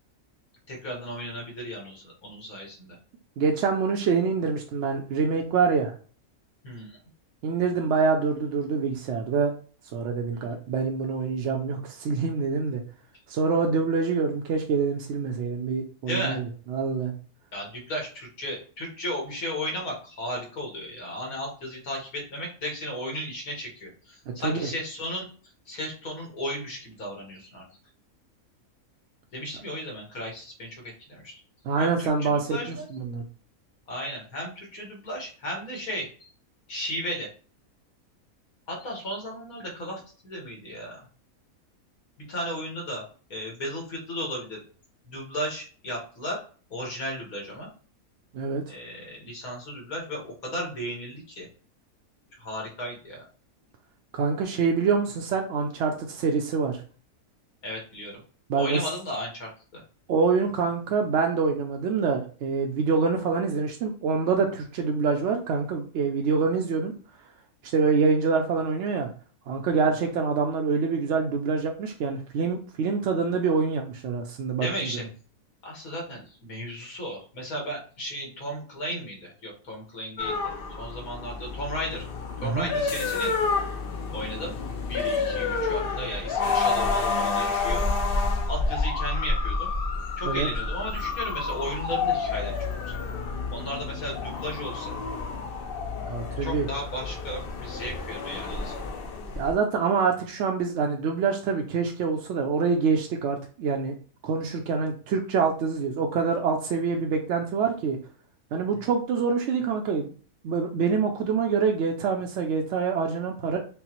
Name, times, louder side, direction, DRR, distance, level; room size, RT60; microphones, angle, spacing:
voice 1, 0.7-3.0 6.6-7.0 10.3-10.5 16.1-16.4 17.5-25.2 25.7-27.6 29.3-31.3 31.8-32.9 33.9-36.3 36.7-37.3 38.7-41.0 42.2-43.0 43.3-44.6 45.1-46.4 46.7-47.7 48.7-51.5 52.4-53.2 57.6-58.2 58.6-59.8 74.6-75.0 75.6-80.4 80.8-82.1 82.4-83.3 84.1-87.8 88.5-89.7 90.2-92.5 92.8-93.0 93.5-95.0 96.4-98.7 108.7-108.9, equal, 75° left, -1 dB, 1.8 m, -35 dB
voice 2, 3.4-5.9 7.4-9.5 9.9-12.8 13.3-17.1 24.3-24.7 31.6-33.2 48.3-48.6 54.1-56.8 58.5-58.9 60.1-66.9 67.6-69.1 69.5-74.9 82.4-82.7 90.3-90.5 96.0-96.7 99.4-104.0 104.2-108.0 108.5-110.1 110.4-113.6, right 5 dB, 65° right, 2 dB, 0.7 m, -26 dB
sound 1, 80.2-99.5, left 4 dB, 60° left, 0.6 m, -29 dB
5.4 x 2.0 x 2.9 m, 0.40 s
omnidirectional pair, 1.5 m